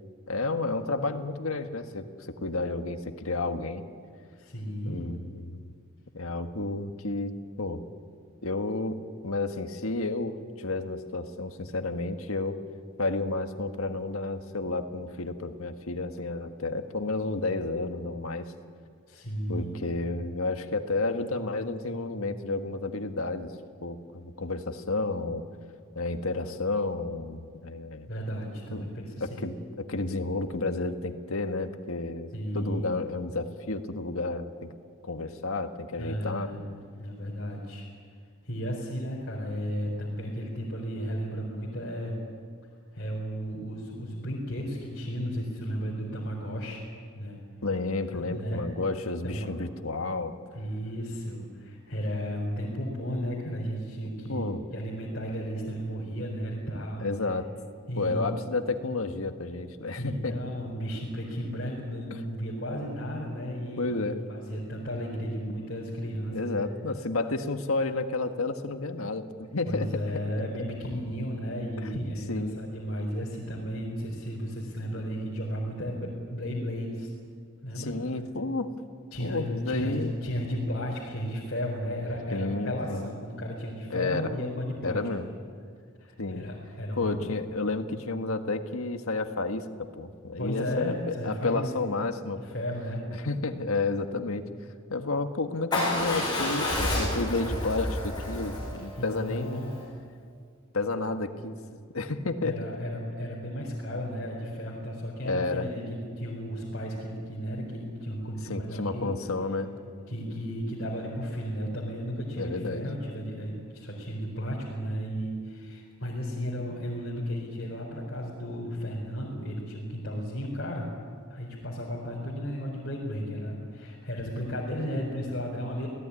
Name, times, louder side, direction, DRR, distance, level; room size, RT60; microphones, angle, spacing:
voice 1, 0.3-2.1 2.4-3.8 4.9-5.7 6.1-7.8 8.4-9.0 9.2-12.6 13.0-18.5 19.5-23.5 23.8-25.4 26.0-28.1 28.7-28.9 29.2-32.3 32.6-34.7 35.0-36.5 47.6-50.3 54.3-54.6 57.0-57.5 58.0-60.3 62.1-62.2 63.8-64.2 66.3-70.2 71.8-71.9 72.3-72.6 77.8-78.7 79.2-80.2 82.3-83.1 83.9-84.3 84.8-85.3 86.2-86.5 87.0-89.6 90.0-92.4 93.1-94.5 94.9-99.6 100.7-101.6 101.9-102.6 105.2-105.7 108.5-109.7 112.4-112.8, left 3 dB, 85° left, 6 dB, 1.7 m, -31 dB
voice 2, 4.4-5.0 19.1-19.7 28.1-29.4 32.3-32.9 36.0-36.6 37.0-37.9 38.4-42.2 42.9-46.8 47.1-47.4 48.1-48.6 49.2-49.5 50.5-57.1 57.9-58.4 60.0-66.7 69.7-77.1 77.6-77.9 79.1-85.3 86.0-87.1 90.4-91.7 92.4-93.1 99.0-99.7 102.4-109.1 110.1-120.9 121.3-125.9, equal, 55° left, -3 dB, 4.5 m, -34 dB
Motorcycle / Engine starting / Idling, 95.7-99.8, left 1 dB, 20° left, 7.4 m, -30 dB
28.5 x 18.0 x 9.9 m, 2.1 s
head